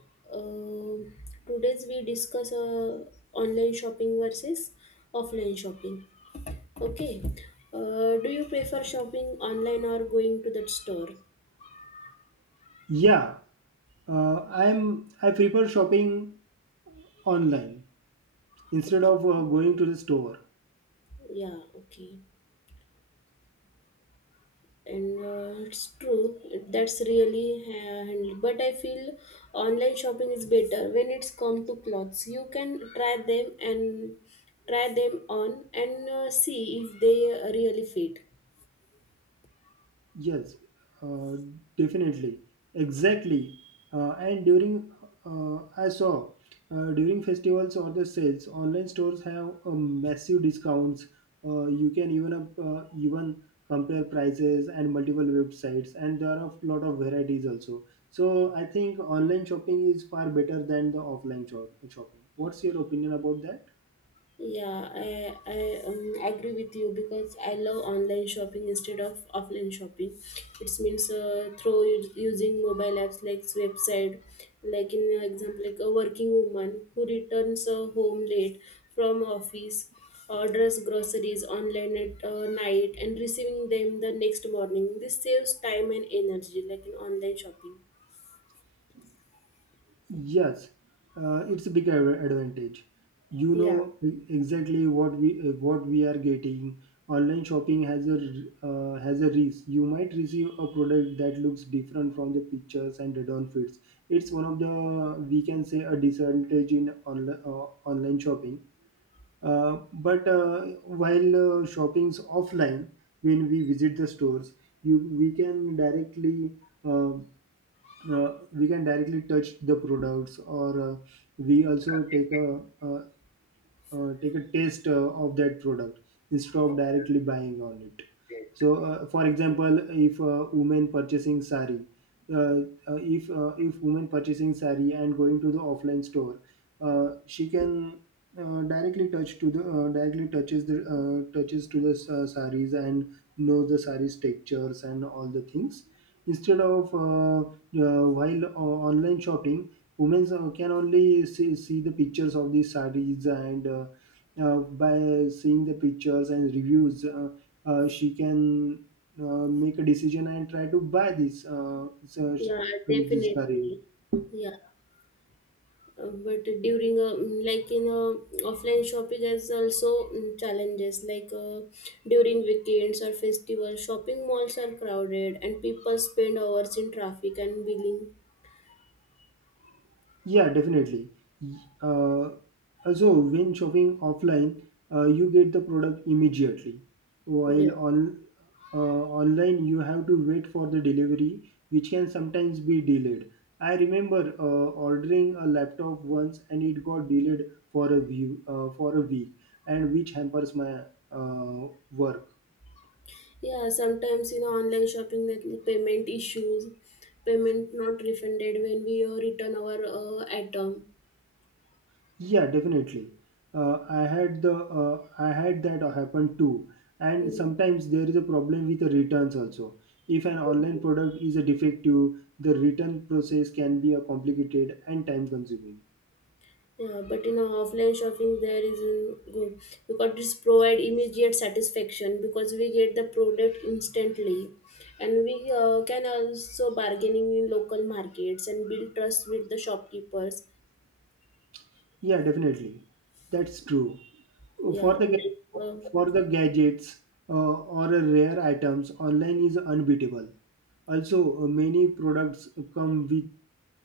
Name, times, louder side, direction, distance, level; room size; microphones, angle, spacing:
voice 1, 0.3-1.1 1.5-3.0 3.3-4.6 5.1-6.0 6.3-7.5 7.7-11.2 11.6-12.1 21.2-22.2 24.9-34.2 34.7-38.1 64.4-74.2 74.6-79.8 80.3-87.7 93.5-93.9 117.9-118.2 121.9-122.0 122.3-122.4 126.7-127.1 128.3-128.5 162.4-163.8 164.3-164.6 166.0-178.1 187.5-187.8 188.6-188.9 203.1-206.7 207.3-210.8 217.2-217.4 220.4-220.5 226.8-234.5 234.8-240.3 244.6-245.8, equal, 30° left, 0.7 m, -28 dB
voice 2, 12.9-13.4 14.1-16.4 17.3-17.8 18.7-20.4 40.1-40.5 41.0-42.4 42.7-43.6 43.9-44.9 45.2-46.3 46.7-51.1 51.4-53.4 53.7-57.8 58.1-61.7 62.0-62.1 62.4-63.6 90.1-90.7 91.2-92.8 93.3-96.7 97.1-103.7 104.1-108.6 109.4-112.9 113.2-114.5 114.8-116.5 116.8-117.2 118.0-121.0 121.4-123.1 123.9-125.9 126.3-127.9 128.6-131.9 132.3-136.4 136.8-138.0 138.3-143.1 143.4-145.8 146.3-149.7 150.0-153.9 154.4-157.3 157.6-158.8 159.2-162.5 162.9-163.7 164.1-164.3 180.3-181.1 181.4-182.4 182.8-184.6 184.9-186.8 187.3-188.3 188.7-191.4 191.7-193.3 193.6-197.5 197.7-199.3 199.7-202.2 212.2-213.1 213.5-216.7 217.0-219.7 220.1-225.8 242.0-242.8 243.3-244.1 244.6-245.2 245.5-245.7 245.9-247.0 247.3-250.3 250.9-253.3, right 4 dB, 90° right, 0.6 m, -26 dB
8.5 x 5.2 x 5.1 m
head